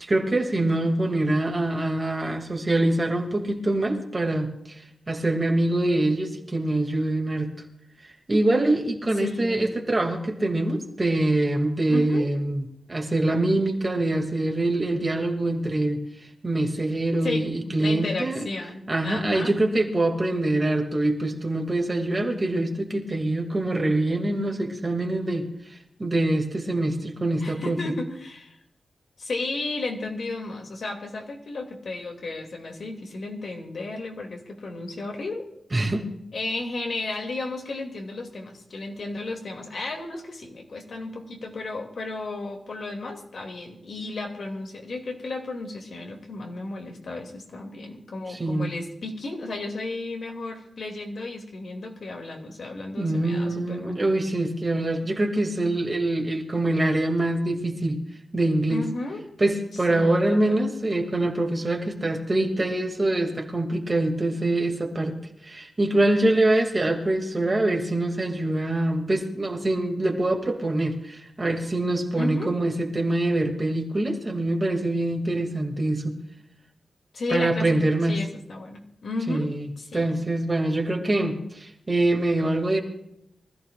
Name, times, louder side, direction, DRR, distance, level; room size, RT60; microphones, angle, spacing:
voice 1, 0.0-4.5 5.1-7.5 8.3-16.0 16.4-18.5 18.9-25.5 26.0-27.8 35.7-36.1 48.3-48.7 53.0-58.0 58.3-58.8 59.4-65.1 65.5-76.1 77.3-78.2 79.3-82.8, right 2 dB, 30° right, 2 dB, 2.4 m, -24 dB
voice 2, 9.2-9.7 11.9-12.3 17.2-19.5 27.4-28.6 29.2-35.5 36.3-54.0 58.7-59.2 59.9-60.6 67.4-67.6 72.2-72.5 77.1-77.8 78.1-79.5 79.8-80.1, left 2 dB, 65° left, 2 dB, 2.6 m, -33 dB
24.0 x 14.5 x 2.5 m, 0.80 s
wide cardioid pair, 115°, 0 cm